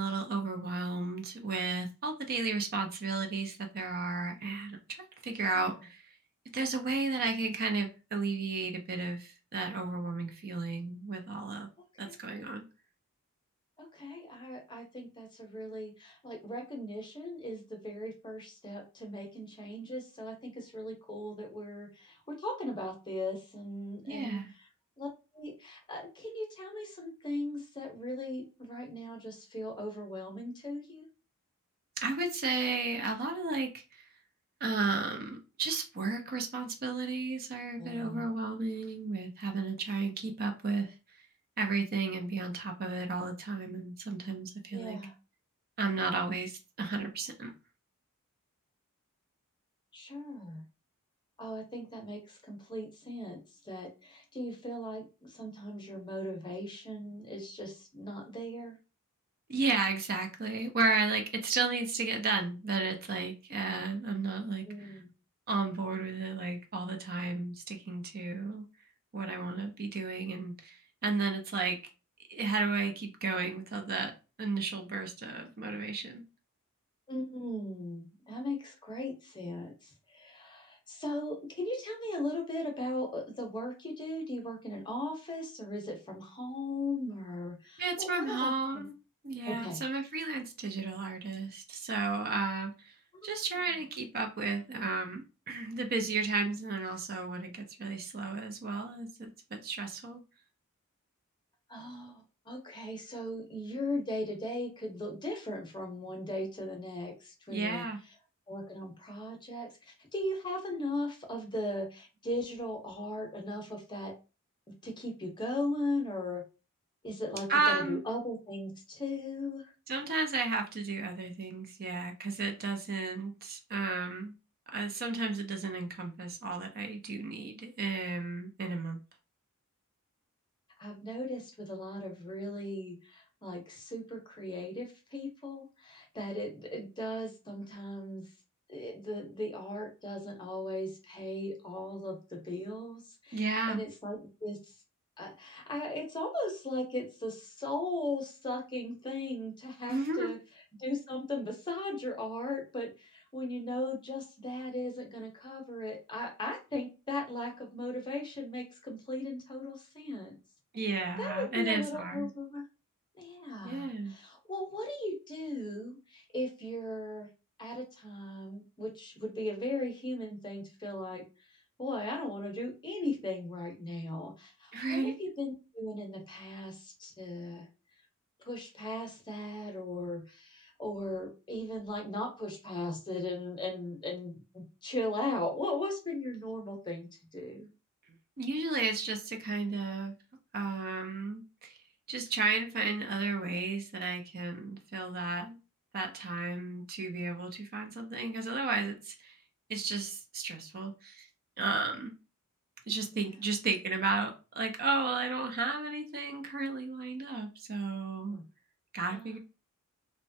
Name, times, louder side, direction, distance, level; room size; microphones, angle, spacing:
voice 1, 0.0-6.0 6.5-11.7 12.0-12.6 24.1-24.5 32.0-34.0 34.6-40.9 41.6-45.0 45.8-47.5 59.5-64.9 65.5-68.6 69.1-71.8 72.3-74.1 74.4-76.2 87.8-88.9 89.2-92.9 93.2-100.2 107.5-108.0 117.5-118.0 119.9-124.3 124.7-129.0 143.3-143.8 149.9-150.3 160.7-162.3 163.6-164.2 174.7-175.2 188.4-190.1 190.5-191.8 192.1-195.6 195.9-199.4 199.7-201.3 201.6-202.1 202.9-208.4 208.9-209.4, right 3 dB, 45° right, 0.5 m, -33 dB
voice 2, 13.8-24.4 25.0-25.1 25.3-31.1 37.8-38.3 44.7-45.1 49.9-50.7 51.4-53.4 53.6-58.8 64.6-65.1 77.1-88.8 89.4-89.8 93.1-93.3 101.7-107.8 108.5-114.1 114.8-116.4 117.0-119.7 130.8-138.2 138.7-144.6 145.2-150.4 150.8-160.3 161.2-162.6 163.2-167.3 167.6-171.2 171.8-177.7 178.5-187.7 203.3-203.4 208.3-208.4 209.1-209.4, left 1 dB, 20° left, 0.7 m, -38 dB
3.0 x 2.2 x 2.6 m
head